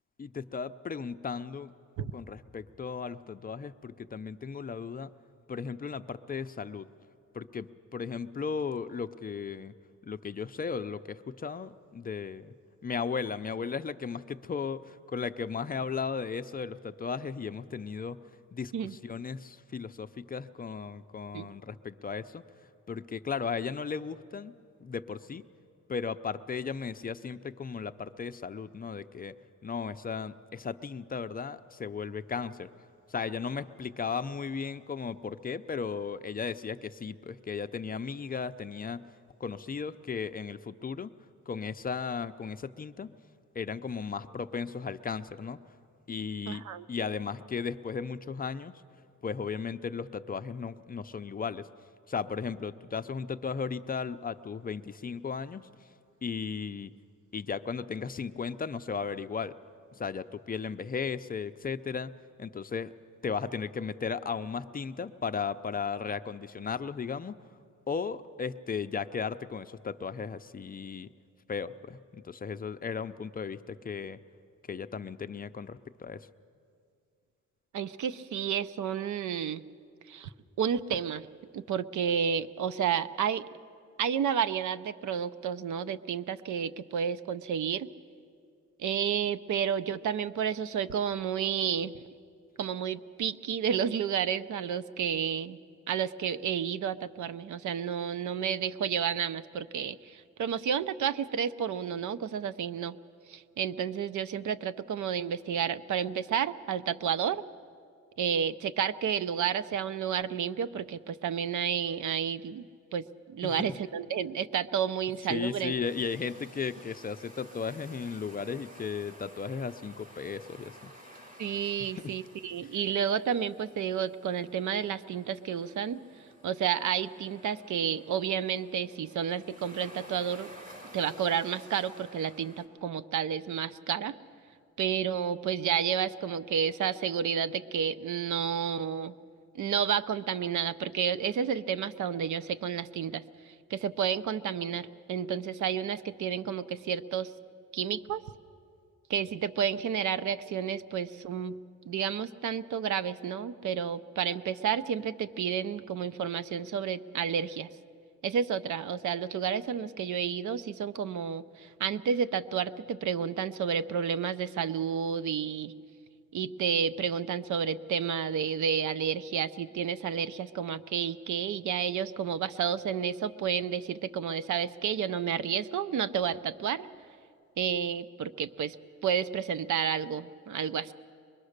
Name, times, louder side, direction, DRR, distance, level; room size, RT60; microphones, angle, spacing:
voice 1, 0.2-1.7 2.1-5.1 5.5-6.9 7.3-9.7 10.1-12.5 12.8-18.2 18.5-22.4 22.9-24.5 24.8-25.4 25.9-29.3 29.6-32.7 33.1-39.0 39.4-41.1 41.5-43.1 43.6-45.6 46.1-46.6 46.9-48.7 49.2-51.7 52.1-55.7 56.2-56.9 57.3-59.5 60.0-62.1 62.4-62.9 63.2-67.4 67.9-71.1 71.5-74.2 74.7-76.3 113.4-113.7 115.3-120.9 121.8-122.1 122.6-122.8, left 5 dB, 30° left, 10 dB, 0.5 m, -35 dB
voice 2, 46.5-46.9 77.7-79.6 80.1-80.3 80.6-81.3 81.5-83.5 84.0-87.9 88.8-91.9 92.6-95.6 95.9-102.9 103.3-107.4 108.2-112.7 112.9-115.7 121.4-126.0 126.4-130.5 130.9-134.2 134.8-139.1 139.5-143.2 143.7-147.3 147.7-148.2 149.1-151.6 151.9-157.7 158.2-165.7 166.3-176.9 177.6-178.8 179.0-180.9, right 8 dB, 70° right, 15 dB, 0.7 m, -31 dB
sound 1, 115.8-132.7, equal, 25° right, 2.5 m, -53 dB
23.5 x 22.0 x 6.6 m, 2.3 s
cardioid pair, 130°, 31 cm